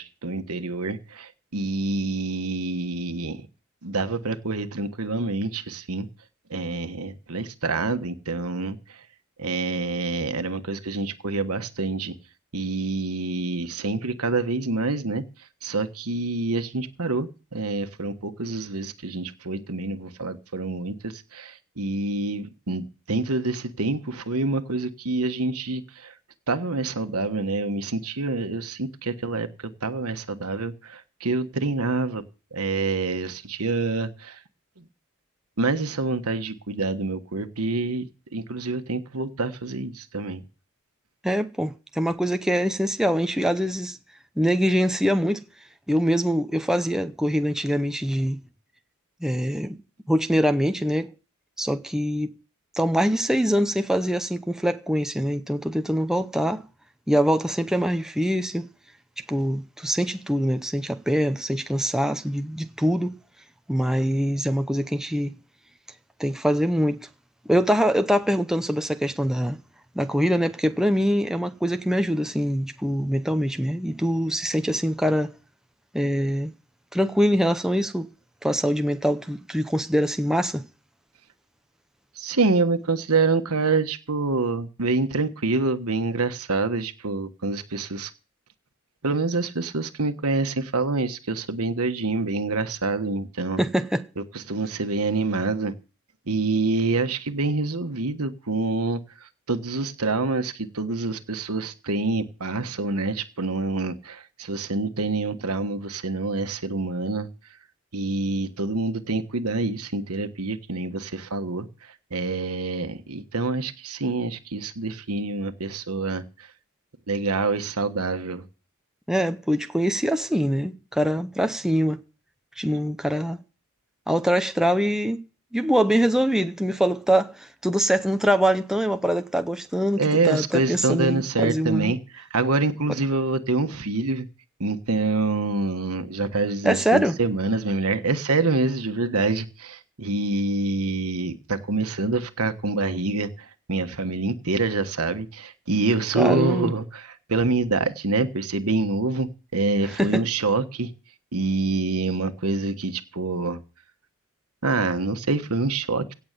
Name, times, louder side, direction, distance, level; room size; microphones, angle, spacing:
voice 1, 0.0-3.4 3.8-6.1 6.5-8.8 9.4-12.1 12.5-15.2 15.6-26.1 26.5-32.2 32.5-34.4 34.8-34.9 35.6-40.4 82.2-88.1 89.0-93.6 94.3-95.7 96.3-107.3 107.9-111.7 112.1-116.5 117.1-118.4 130.0-134.3 134.6-150.9 151.3-153.6 154.6-156.1, right 3 dB, 90° right, 1.4 m, -26 dB
voice 2, 41.2-44.0 44.4-45.4 45.9-48.4 49.2-49.8 50.1-51.1 51.6-52.3 52.7-56.6 57.1-58.7 59.3-63.2 63.7-65.3 66.2-67.0 67.5-69.6 69.9-75.3 75.9-76.5 76.9-78.1 78.4-80.6 93.6-94.0 119.1-122.0 122.6-123.4 124.1-125.2 125.5-131.9 136.6-137.2 146.2-146.7 150.0-150.3, equal, ahead, 0.6 m, -23 dB
17.0 x 7.2 x 6.7 m
head